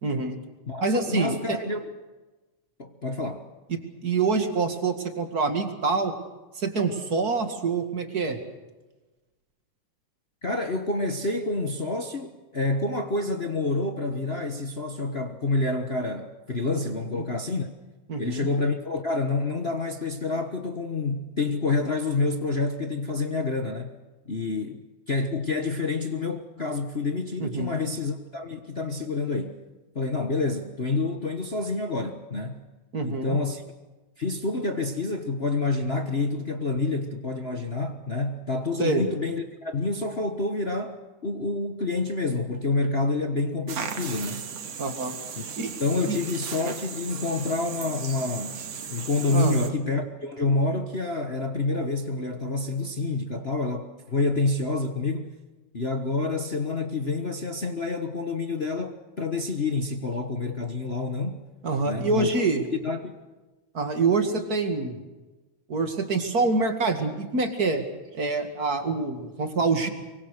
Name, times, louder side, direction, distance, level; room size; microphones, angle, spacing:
voice 1, 0.0-0.4 0.8-1.6 4.0-6.1 6.5-8.4 17.1-17.3 18.1-18.5 27.4-27.8 32.9-33.4 38.8-39.1 44.8-45.2 45.6-45.7 46.1-46.2 49.3-49.6 61.6-62.6 63.7-65.0 65.7-67.8 68.1-69.9, right 4 dB, 35° right, 2.2 m, -26 dB
voice 2, 0.7-1.9 2.8-3.4 10.4-17.7 18.2-23.9 24.3-29.6 29.9-32.6 33.0-33.6 34.2-41.0 41.2-44.5 45.4-45.5 45.8-48.6 48.9-55.4 55.7-61.4 61.8-62.3 62.8-63.2, left 3 dB, 60° left, 0.6 m, -28 dB
sound 1, 43.7-49.7, right 7 dB, 60° right, 2.7 m, -36 dB
24.0 x 23.5 x 6.7 m
omnidirectional pair, 3.4 m